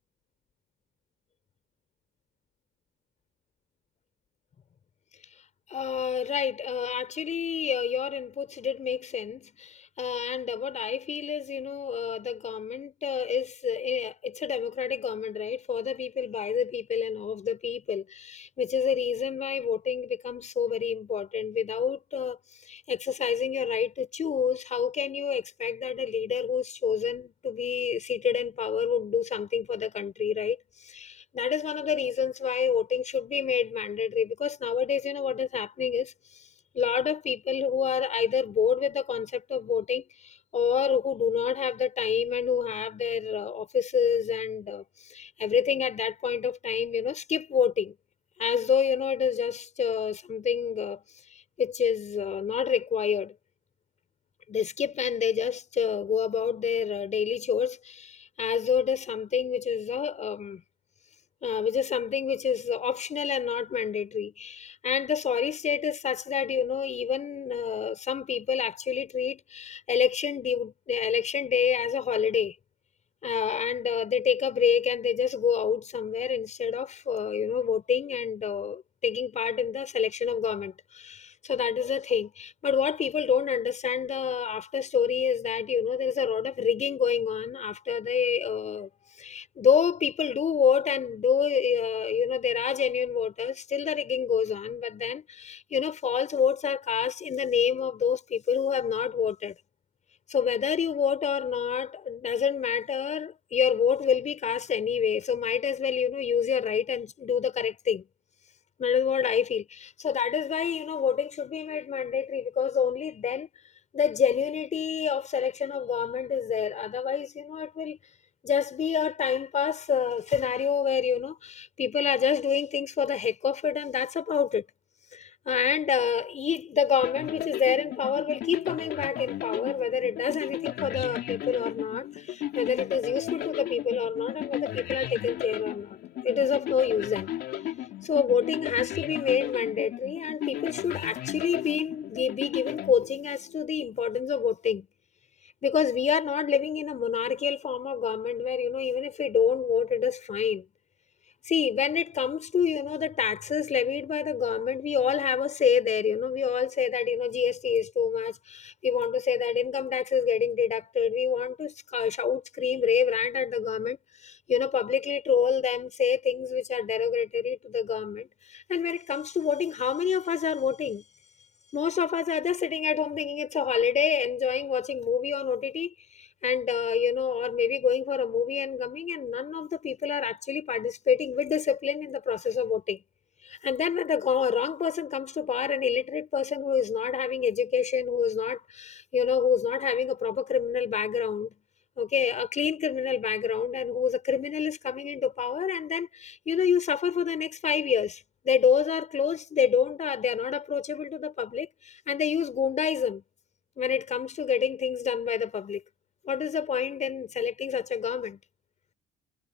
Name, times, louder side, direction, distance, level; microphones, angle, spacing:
voice 1, 5.7-22.4 22.6-30.6 30.8-36.1 36.7-47.9 48.4-51.0 51.3-53.4 54.5-60.6 61.4-72.6 73.2-88.9 89.2-99.5 100.3-108.1 108.8-113.5 113.9-118.0 118.4-124.6 125.1-137.3 138.0-144.9 145.6-150.6 151.5-171.0 171.7-183.0 183.4-191.5 192.0-203.2 203.8-205.8 206.2-208.4, left 7 dB, 45° left, 7.8 m, -28 dB
sound 1, 127.0-143.6, left 13 dB, 70° left, 4.0 m, -35 dB
cardioid pair, 110°, 17 cm